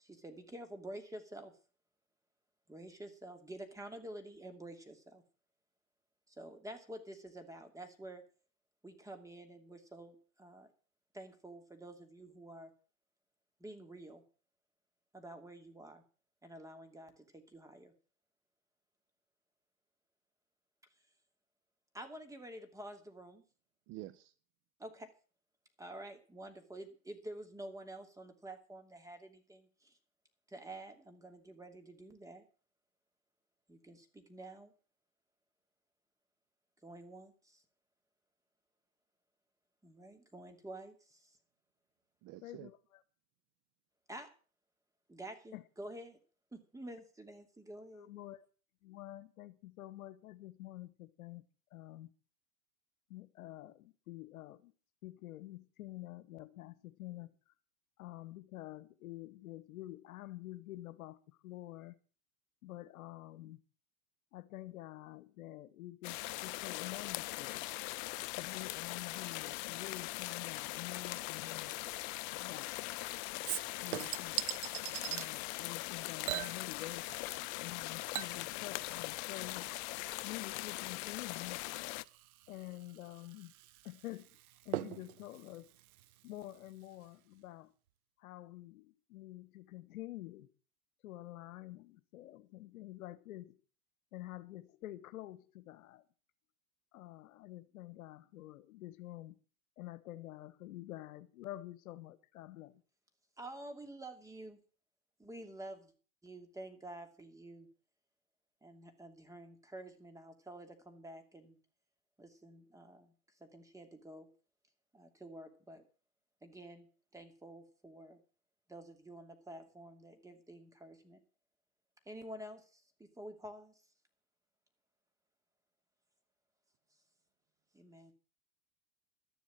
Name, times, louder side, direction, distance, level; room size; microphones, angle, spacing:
voice 1, 0.0-1.5 2.7-5.2 6.3-8.2 8.8-10.7 11.1-12.7 13.6-14.2 15.1-16.0 16.4-17.9 21.9-23.4 24.8-25.1 25.8-30.0 30.5-32.4 33.7-34.7 36.8-37.6 39.8-41.4 44.1-44.3 45.1-46.2 46.5-48.1 103.4-104.6 105.2-105.9 106.2-107.7 108.6-111.6 112.2-113.1 113.4-114.3 114.9-115.8 116.4-116.9 117.1-118.2 118.7-121.2 122.1-123.7 127.7-128.1, right 1 dB, 5° right, 2.6 m, -49 dB
voice 2, 23.9-24.3 42.2-42.7, right 16 dB, 40° right, 0.8 m, -48 dB
voice 3, 42.4-42.8 45.5-45.6 47.9-48.5 48.8-51.4 51.7-52.1 53.1-54.7 55.0-57.5 58.0-61.2 61.4-61.9 62.6-63.6 64.3-67.6 68.3-71.7 72.4-72.8 73.8-74.6 75.1-77.1 77.6-79.7 80.2-81.6 82.5-83.5 83.8-84.3 84.6-85.7 86.2-87.7 88.2-90.5 91.0-93.6 94.1-96.0 96.9-99.4 99.8-102.8, left 16 dB, 75° left, 1.2 m, -48 dB
sound 1, 66.0-82.0, left 21 dB, 50° left, 0.6 m, -41 dB
Chink clink / Liquid, 73.5-75.3 76.3-77.4 77.7-86.7 87.0-87.1, right 15 dB, 75° right, 0.8 m, -43 dB
13.0 x 7.3 x 8.7 m
hypercardioid pair, 110°, 43 cm